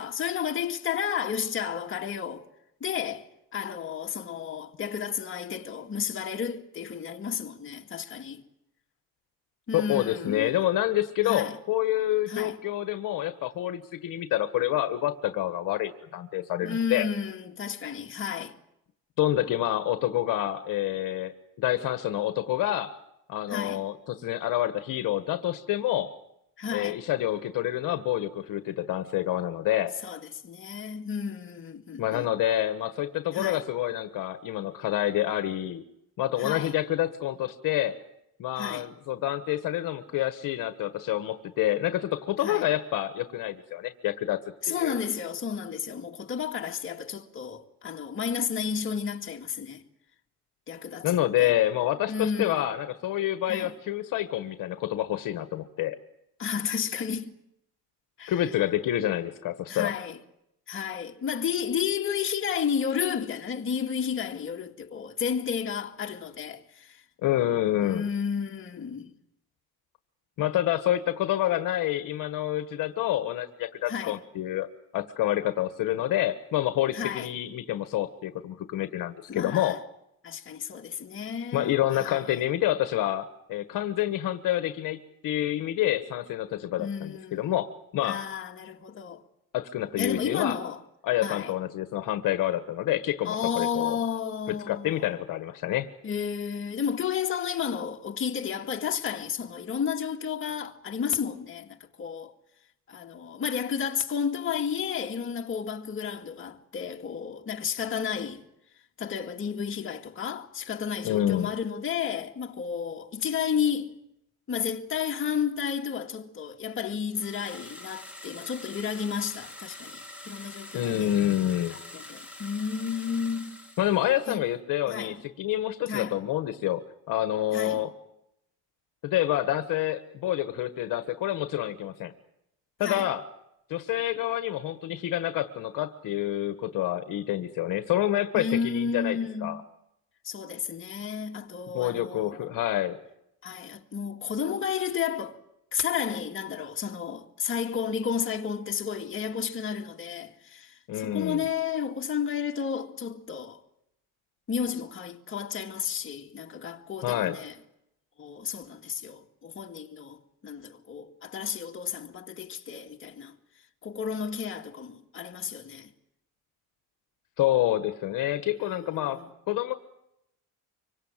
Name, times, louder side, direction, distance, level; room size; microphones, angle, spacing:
voice 1, 0.0-2.4 2.8-3.3 3.5-8.4 9.7-10.5 11.2-11.6 12.3-12.6 16.6-18.6 23.5-23.8 26.6-27.0 30.0-32.3 33.3-33.6 36.4-36.7 38.6-38.9 42.4-42.7 44.6-49.8 50.7-51.1 51.4-51.5 52.1-52.7 53.5-53.7 56.4-57.4 58.2-58.3 59.7-60.2 60.7-67.0 67.8-69.1 73.9-74.2 76.9-77.3 79.3-79.8 80.2-82.2 86.8-87.5 88.0-89.2 90.0-90.8 91.2-91.5 93.2-95.1 96.0-102.3 102.9-108.4 109.0-113.9 114.5-121.2 121.9-123.6 124.3-124.4 124.9-125.1 125.9-126.2 127.5-127.8 132.8-133.1 138.3-139.6 140.2-142.5 143.4-145.4 145.7-153.6 154.5-157.5 158.2-163.3 163.8-165.9 168.7-169.3, left 7 dB, 35° left, 2.2 m, -32 dB
voice 2, 9.7-17.1 19.2-22.9 23.3-26.1 26.7-29.9 32.0-35.8 36.2-38.0 38.4-44.4 44.7-45.0 51.0-56.0 58.3-59.9 67.2-68.1 70.4-74.7 74.9-79.8 81.5-88.2 89.5-90.6 91.0-94.0 94.5-95.9 111.0-111.5 120.7-121.8 123.8-127.9 129.0-132.1 132.8-133.2 133.7-139.6 141.7-143.0 150.9-151.4 157.0-157.4 167.4-169.2 169.5-169.7, left 13 dB, 65° left, 1.5 m, -28 dB
sound 1, 117.1-124.5, left 1 dB, 5° right, 2.8 m, -45 dB
25.5 x 24.0 x 7.5 m
cardioid pair, 130°, 35 cm